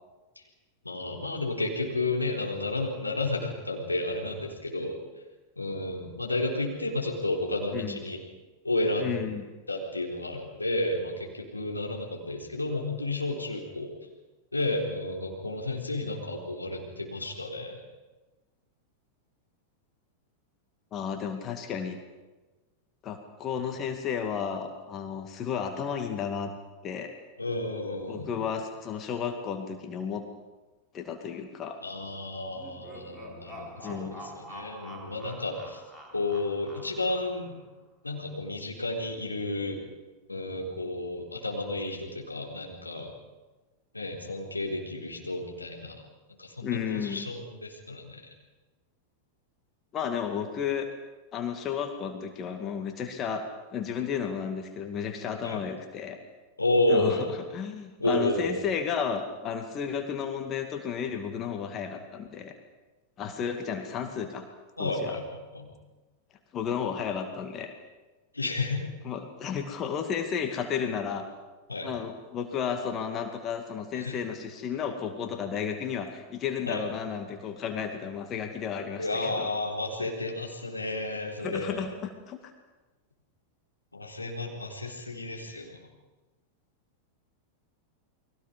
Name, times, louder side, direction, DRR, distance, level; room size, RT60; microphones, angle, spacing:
voice 1, 0.8-4.9 5.6-8.2 8.6-9.2 9.7-13.9 14.5-17.8 27.4-28.3 31.8-35.8 36.1-37.5 38.0-39.8 40.3-43.1 43.9-46.0 46.4-48.2 55.4-55.6 56.6-57.3 58.0-58.6 64.8-65.7 68.3-68.9 71.7-71.9 74.0-74.2 76.7-76.8 79.0-81.9 83.9-85.8, left 2 dB, 85° left, -1 dB, 4.1 m, -31 dB
voice 2, 9.0-9.4 20.9-22.0 23.0-26.5 26.8-27.1 28.1-30.2 30.9-31.8 33.8-34.2 46.6-47.3 49.9-50.9 51.3-53.5 53.7-56.2 56.9-62.5 63.2-64.4 64.8-65.2 66.5-67.7 69.0-71.3 71.8-79.5 81.4-82.5, left 7 dB, 30° left, 5 dB, 2.2 m, -33 dB
sound 1, 32.5-37.6, equal, ahead, 3.8 m, -46 dB
29.5 x 22.0 x 5.4 m, 1.2 s
figure-of-eight pair, 90°, 0 cm